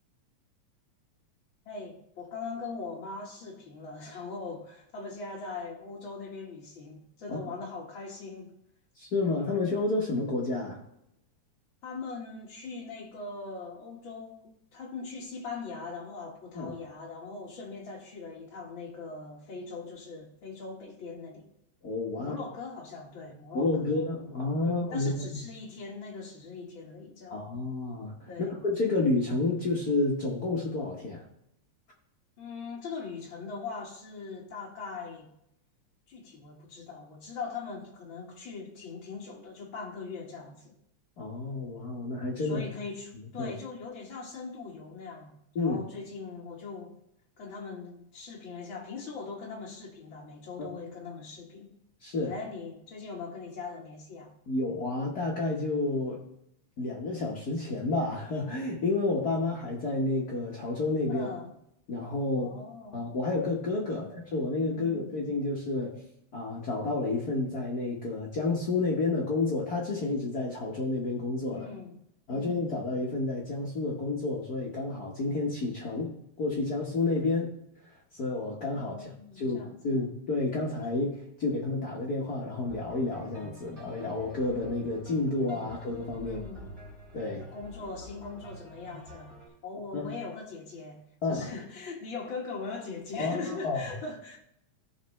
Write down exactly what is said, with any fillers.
哎，我刚刚跟我妈视频了，然后他们现在在欧洲那边旅行，真的玩的好开心。是吗？他们去欧洲什么国家啊？他们去那个欧洲，他们去西班牙，然后啊葡萄哦牙，然后顺便再去了一趟那个非洲，就是非洲北边那里，哦，哇，摩洛哥好像对，摩洛哥，摩洛哥啊，但是只是一天，那个只是一天而已，这样。哦，那对。么这个旅程就是总共是多少天啊？嗯，这个旅程的话是大概具体我也不知道，我知道他们可能去挺挺久的，就半个月这样子，哦，哇哦，那还真的所以可以出，对，不错。就有点像深度游那样。然后嗯，最近我就跟他们视频了一下，平时我都跟他们视频的，每周都会跟他们视频。你是嘞？你最近有没有跟你家人联系啊？有啊，大概就两个小时前吧，因为我爸妈还在那个潮州那边，嗯，然后啊、哦，我还有个哥哥，但是我那个哥哥最近就是啊、找到了一份在那个江苏那边的工作，他之前一直在潮州那边工作的，嗯然后最近找到一份在江苏的工作，所以刚好今天启程过去江苏那边，所以我刚好想哦，这就就样子。对，刚才就给他们打个电话，然后聊一聊这样子，聊一聊我哥的那个进度啊，各个方面。嗯，对，工作新工作怎么样？这样，我我我也嗯有个姐姐，就嗯，是你有哥哥，我有姐姐。哦，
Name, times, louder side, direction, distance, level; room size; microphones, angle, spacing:
voice 1, 1.6-8.5 11.8-21.5 22.2-23.9 24.6-27.4 28.3-28.5 32.4-35.3 36.1-40.7 42.4-46.9 47.4-51.7 52.2-54.3 61.1-61.5 62.4-63.1 63.9-64.1 64.8-65.1 71.5-71.9 72.3-72.6 78.7-80.0 86.2-86.7 87.4-89.4 89.6-94.4, left 4 dB, 50° left, 1.7 m, -41 dB
voice 2, 9.0-10.8 16.5-16.7 21.8-22.3 23.5-25.4 27.3-31.2 41.2-42.7 43.4-43.5 45.5-45.8 50.6-50.7 52.0-52.3 54.5-56.2 56.8-61.3 61.9-62.5 62.9-65.9 66.3-71.7 72.3-76.1 76.4-77.5 78.1-86.4 87.1-87.4 89.9-90.1 91.2-91.5 93.1-93.8, left 3 dB, 65° left, 0.9 m, -30 dB
sound 1, 82.7-89.5, equal, 25° right, 2.7 m, -48 dB
14.0 x 5.2 x 3.1 m
omnidirectional pair, 3.5 m